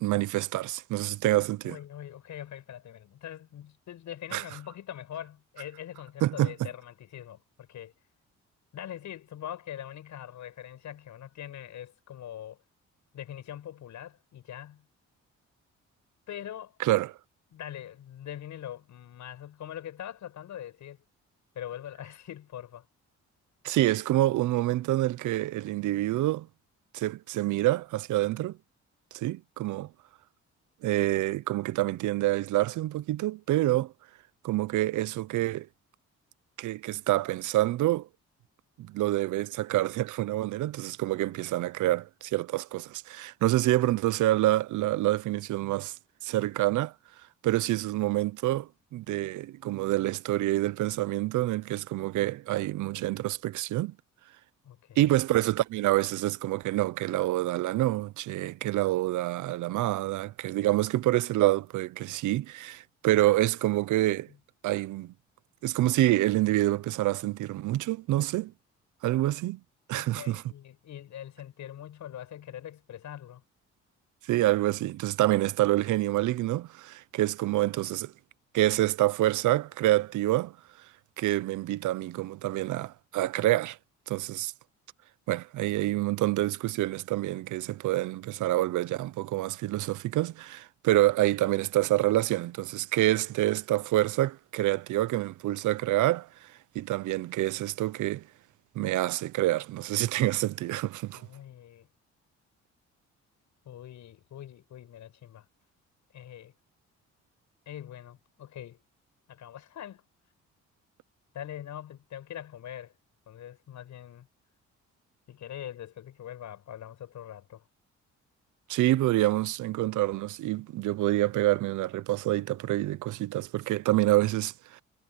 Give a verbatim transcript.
manifestarse. No sé si tenga sentido. Uy, uy, ok, ok, espérate, espérate. Entonces, de- defíneme un poquito mejor e- ese concepto de, de romanticismo, porque, dale, sí, supongo que la única referencia que uno tiene es como definición popular y ya, pero, Claro. dale, defínelo más, como lo que estaba tratando de decir, pero vuelvo a decir, porfa. Sí, es como un momento en el que el individuo se, se mira hacia adentro, ¿sí? Como, eh, como que también tiende a aislarse un poquito, pero como que eso que, que, que está pensando lo debe sacar de alguna manera, entonces como que empiezan a crear ciertas cosas. No sé si de pronto sea la, la, la definición más cercana, pero sí es un momento de como de la historia y del pensamiento en el que es como que hay mucha introspección. Ok, Y pues por eso también a veces es como que no, que la oda a la noche, que la oda a la amada, que digamos que por ese lado puede que sí, pero es como que hay, es como si el individuo empezara a sentir mucho, no sé, algo así. ok, y, y el sentir mucho lo hace querer expresarlo. Sí, algo así. Entonces también está lo del genio maligno, que es como entonces, que es esta fuerza creativa que me invita a mí como también a, a crear. Entonces, bueno, ahí hay un montón de discusiones también que se pueden empezar a volver ya un poco más filosóficas, pero ahí también está esa relación. Entonces, ¿qué es de esta fuerza creativa que me impulsa a crear? Y también, ¿qué es esto que me hace crear? No sé si tenga sentido. Uy, uy, uy, uy, mira chimba. Eh, eh, bueno, ok, hagamos algo. Dale, no, pues tengo que ir a comer. Entonces, más bien, si quieres, después de que vuelva, hablamos otro rato. Sí, podríamos encontrarnos y yo podría pegarme una repasadita por ahí de cositas, porque también a veces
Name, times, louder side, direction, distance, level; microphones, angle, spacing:
voice 1, 0.0-1.8 4.3-4.4 6.2-6.5 16.8-17.2 23.6-26.5 26.9-28.6 29.1-29.9 30.8-33.9 34.4-35.7 36.6-38.1 38.8-46.0 46.2-46.9 47.4-53.9 55.0-64.3 64.6-65.1 65.6-68.5 69.0-69.6 69.9-70.4 74.2-78.1 78.5-80.6 81.2-83.8 84.1-84.5 85.3-96.5 96.7-98.2 98.7-101.2 118.7-124.8, right 16 dB, 80° right, 0.7 m, -27 dB
voice 2, 1.6-7.9 8.7-12.6 13.1-14.9 16.3-16.8 17.5-21.0 21.5-22.9 54.6-55.1 64.3-64.4 70.0-73.4 101.1-101.9 103.6-105.5 106.1-106.5 107.7-108.8 109.3-110.0 111.3-112.9 113.3-114.3 115.3-117.6, left 11 dB, 70° left, 7.2 m, -43 dB
cardioid pair, 90°, 30 cm